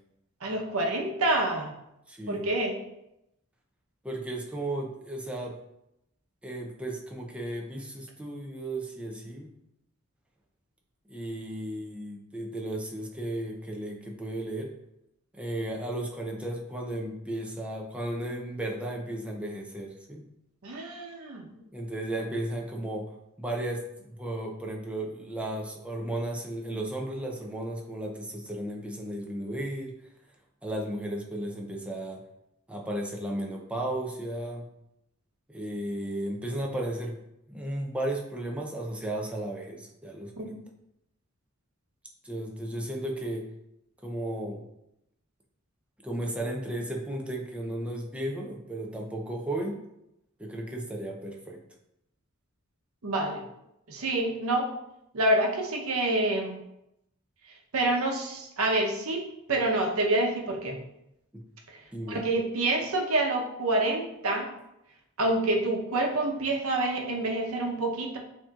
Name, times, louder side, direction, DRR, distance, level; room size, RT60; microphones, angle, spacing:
voice 1, 0.4-1.7 2.3-2.8 20.6-21.4 40.4-40.6 53.0-53.4 53.9-54.7 55.1-56.6 57.7-60.8 61.7-61.8 62.1-64.5 65.2-68.2, right 2 dB, 85° right, 1 dB, 0.9 m, -27 dB
voice 2, 2.1-2.5 4.0-5.5 6.4-9.5 11.1-14.7 15.3-20.2 21.7-29.9 30.6-32.2 32.7-34.7 35.5-37.2 37.5-40.6 42.2-43.5 44.0-44.6 46.0-49.8 50.4-51.6 61.3-61.4 61.9-62.2, right 1 dB, 5° right, 0 dB, 0.6 m, -34 dB
7.1 x 2.8 x 2.4 m, 0.83 s
head